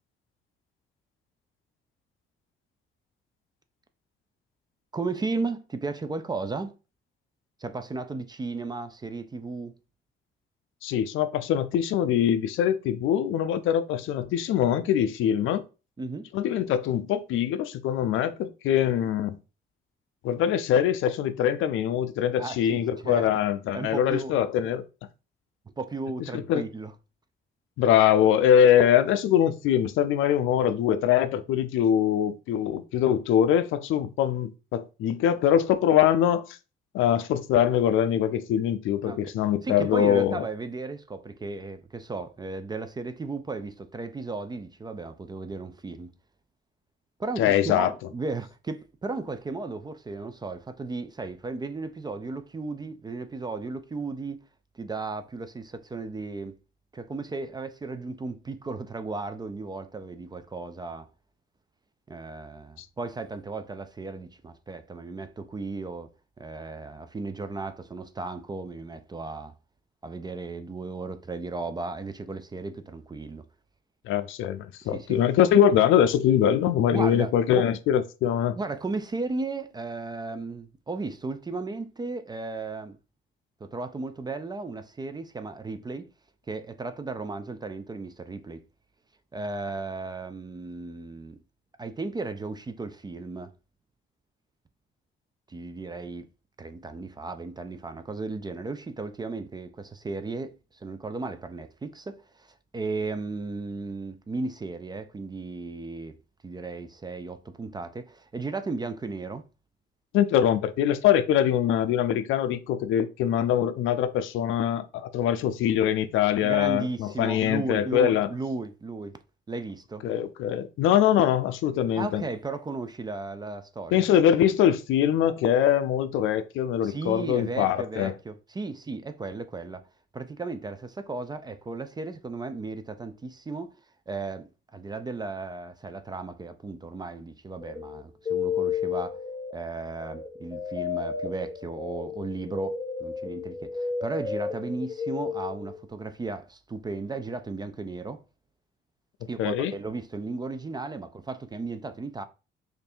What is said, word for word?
Come film, ti piace qualcosa? Sei appassionato di cinema, serie T V? Sì, sono appassionatissimo di, di serie T V, una volta ero appassionatissimo anche di film, Mhm. sono diventato un po' pigro secondo me perché mh, guardare le serie, sai, sono di trenta minuti, Ah sì, trentacinque, certo, è quaranta, un e po' allora più, riesco a tenere... un po' più riesco a ten- tranquillo. Bravo, e adesso con un film sta di magari un'ora, due, tre, per quelli più, più, più d'autore, faccio un po' fatica, però sto provando a sforzarmi a guardarmi qualche film in più Ah, perché ok. sennò mi Sì, che poi in realtà vai a perdo. vedere e scopri che, eh, che so, eh, della serie T V poi hai visto tre episodi, dici vabbè, ma potevo vedere un film. Però in Cioè, qualche modo, esatto. vero, che, però in qualche modo forse, non so, il fatto di, sai, fai- vedi un episodio, lo chiudi, vedi un episodio, lo chiudi, ti dà più la sensazione di, cioè come se avessi raggiunto un piccolo traguardo ogni volta vedi qualcosa. Eh, poi sai, tante volte alla sera dici, ma aspetta, ma mi metto qui o eh, a fine giornata sono stanco, mi metto a, a vedere due ore o tre di roba, e invece con le serie è più tranquillo. Eh, sì, Sì, infatti. sì. Ma cosa stai guardando adesso più di bello? Magari mi viene Guarda, qualche com- ispirazione. guarda, come serie ehm, ho visto ultimamente, ehm, l'ho trovato molto bella, una serie si chiama Ripley, che è tratta dal romanzo Il talento di mister Ripley. Ehm, ai tempi era già uscito il film, ti direi trenta anni fa, venti anni fa, una cosa del genere. È uscita ultimamente questa serie, se non ricordo male, per Netflix, e, mm, miniserie, eh, quindi ti direi sei otto puntate. È girato in bianco e nero. Non interromperti, la storia è quella di un, di un americano ricco che, de- che manda un- un'altra persona a trovare suo figlio che in Italia non fa Grandissimo, niente, lui, è lui, quella. lui, lui. L'hai Ok, visto? ok. No, no, no, no, Ah, assolutamente. ok, però conosci la, la storia. Penso di aver visto il film che è molto vecchio, me lo Sì, ricordo è in vecchio, è parte. vecchio. Sì, sì, è quella, è quella. Praticamente è la stessa cosa. Ecco, la serie secondo me merita tantissimo, eh, al di là della, sai, la trama che appunto ormai dici, vabbè, ma se uno conosceva eh, il film più vecchio o, o il libro, non c'è niente di che. Però è girata benissimo, ha una fotografia stupenda, è girato in bianco e nero. Io Ok. poi, vabbè, l'ho visto in lingua originale, ma col fatto che è ambientato in Italia.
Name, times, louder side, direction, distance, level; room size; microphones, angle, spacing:
voice 1, 4.9-6.8 7.6-9.7 16.0-16.3 22.4-23.3 23.7-24.4 25.8-26.9 39.1-39.3 39.6-46.1 47.2-54.4 54.7-56.6 56.9-61.1 62.1-66.1 66.4-69.5 70.0-73.5 74.8-75.2 76.9-77.7 78.5-83.0 83.6-86.1 86.5-88.6 89.3-91.4 91.8-93.5 95.5-96.3 96.6-106.2 106.4-109.4 116.4-119.2 119.5-120.0 122.0-124.1 126.8-129.9 130.1-133.7 134.1-139.2 139.5-148.2 149.3-152.2, right 3 dB, 20° right, 0.4 m, -35 dB
voice 2, 10.8-15.6 16.3-19.4 20.2-24.8 26.3-26.6 27.8-36.6 36.9-40.4 47.4-47.9 74.1-78.6 110.1-118.3 120.0-122.2 123.9-128.1 149.4-149.7, left 10 dB, 80° left, 0.4 m, -23 dB
sound 1, 137.6-145.9, left 6 dB, 10° left, 1.6 m, -32 dB
3.2 x 2.6 x 4.3 m
cardioid pair, 90°, 20 cm